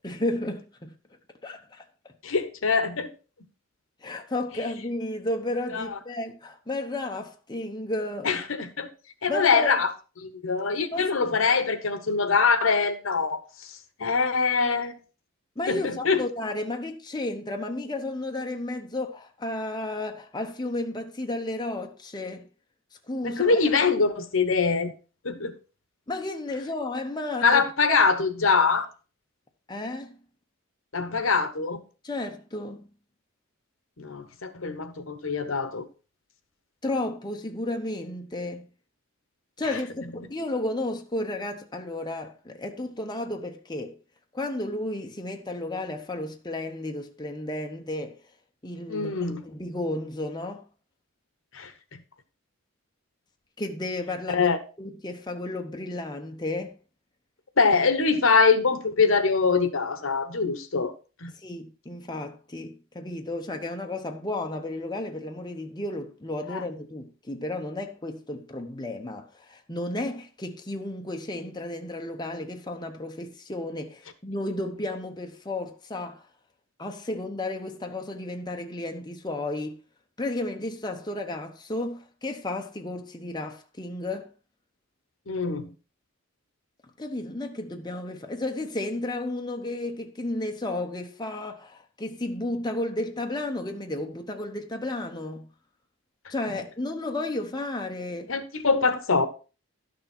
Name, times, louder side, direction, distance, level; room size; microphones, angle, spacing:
voice 1, 0.0-0.9 1.4-1.8 4.0-8.3 9.3-9.8 10.9-11.1 15.6-22.5 23.1-23.6 26.1-27.6 27.9-28.0 29.7-30.2 32.0-32.9 36.8-38.7 39.6-44.0 44.3-48.2 48.6-49.1 49.4-50.6 53.6-54.5 54.8-56.8 61.3-76.3 76.8-79.8 80.2-84.3 87.0-95.5 96.3-98.3, left 2 dB, 20° left, 0.9 m, -33 dB
voice 2, 2.2-3.1 5.7-6.0 8.2-8.9 9.2-9.9 10.2-13.7 14.0-14.9 15.7-16.2 23.2-24.9 25.2-25.5 27.4-28.9 30.9-31.8 34.0-35.8 39.6-39.8 48.9-49.4 51.5-51.7 54.3-54.6 57.6-60.9 61.2-61.3 66.5-66.6 85.3-85.7 98.3-99.3, left 4 dB, 70° left, 1.1 m, -23 dB
11.5 x 6.6 x 4.4 m
head